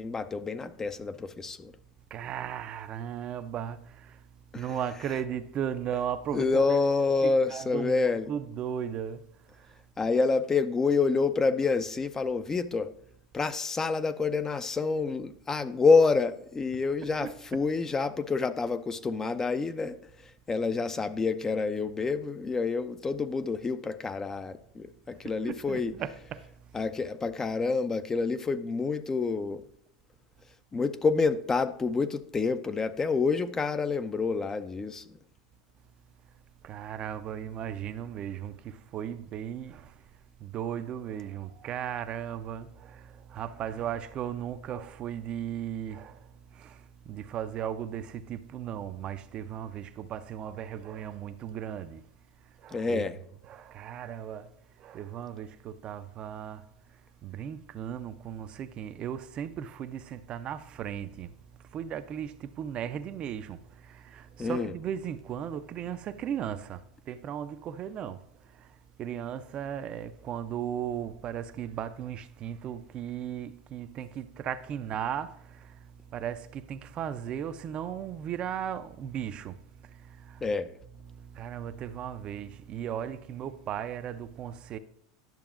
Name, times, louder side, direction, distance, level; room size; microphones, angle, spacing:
voice 1, 0.0-1.7 4.5-4.7 6.3-8.3 10.0-12.9 13.3-20.0 20.2-25.9 26.7-29.6 30.7-35.0 52.7-53.2 64.4-64.7 80.4-80.7, left 4 dB, 20° left, 0.4 m, -28 dB
voice 2, 2.1-4.2 4.6-6.8 7.2-9.2 17.0-17.3 25.4-26.5 36.6-39.9 40.4-52.0 52.6-53.0 53.5-54.5 54.8-56.6 57.2-61.3 61.7-68.2 68.6-68.7 69.0-75.9 76.1-80.5 81.0-84.8, right 9 dB, 40° right, 0.5 m, -36 dB
10.5 x 6.6 x 2.4 m
hypercardioid pair, 95°, 3 cm